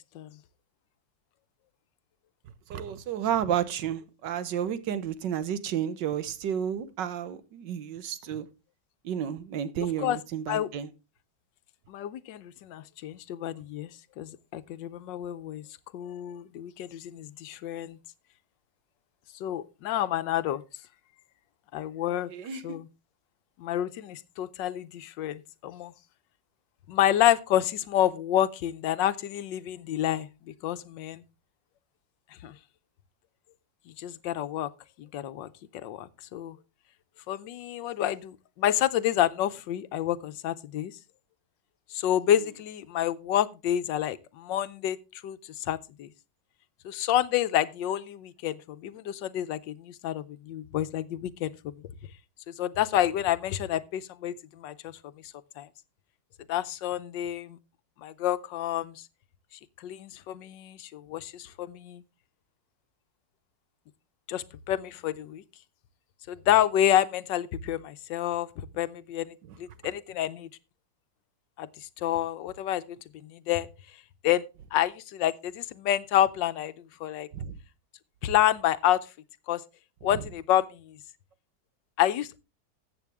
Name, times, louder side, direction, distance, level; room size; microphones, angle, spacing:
voice 1, 2.7-8.4 9.0-10.9 22.3-22.8 77.3-77.5, right 9 dB, 85° right, 1.7 m, -31 dB
voice 2, 11.9-13.9 14.2-15.6 15.9-18.0 19.4-20.6 21.7-22.3 22.6-22.9 23.6-25.9 26.9-30.3 30.6-31.2 32.4-32.5 34.0-34.7 35.0-35.5 35.7-36.6 37.3-40.9 41.9-45.0 45.2-45.4 45.7-46.1 46.8-51.7 52.6-55.0 55.6-55.7 56.5-57.6 58.0-59.0 59.8-62.0 64.3-65.4 66.3-70.5 71.6-71.7 72.0-73.0 73.2-73.7 74.2-74.4 74.7-76.7 77.0-77.3 78.2-79.0 79.5-79.6 80.0-81.0 82.0-82.4, left 12 dB, 90° left, 1.4 m, -28 dB
14.0 x 8.2 x 3.5 m
omnidirectional pair, 1.9 m